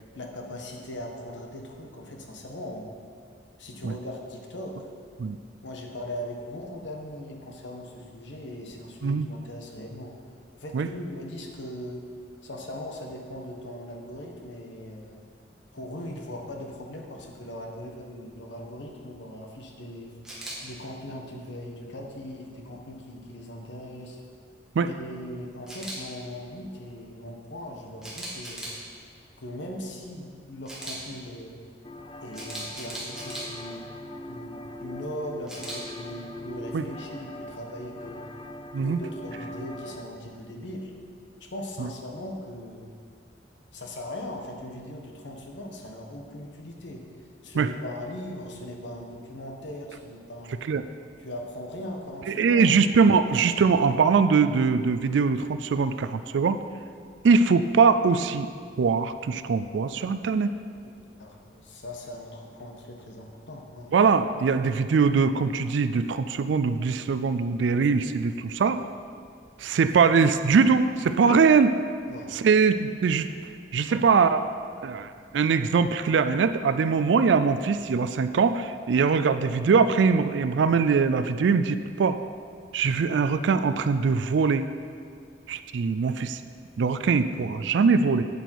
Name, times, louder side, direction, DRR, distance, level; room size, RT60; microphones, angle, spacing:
voice 1, 0.1-2.9 3.6-4.9 5.6-10.1 10.6-12.0 12.4-15.2 15.7-20.1 20.6-24.2 24.8-28.7 29.4-31.6 32.2-33.8 34.3-38.2 38.8-40.9 41.4-42.9 43.7-47.0 47.4-50.6 51.2-52.9 60.8-60.9 61.2-63.9 72.1-72.3 73.9-74.0 75.2-75.3, left 1 dB, 85° left, 1 dB, 1.3 m, -39 dB
Camera, 20.3-20.6 25.7-26.0 28.0-28.8 30.7-31.0 32.3-33.4 35.5-35.8, right 1 dB, 5° right, 1.8 m, -37 dB
josephs und Marien glocke, 31.8-40.0, left 1 dB, 25° left, 0.4 m, -41 dB
voice 2, 52.3-56.6 57.2-58.5 58.8-60.5 63.9-68.8 69.6-71.8 72.3-73.3 73.7-74.4 74.8-82.2 82.7-84.7 85.5-86.4 86.8-88.2, right 5 dB, 80° right, 11 dB, 0.4 m, -22 dB
8.5 x 7.9 x 4.6 m, 2.1 s
head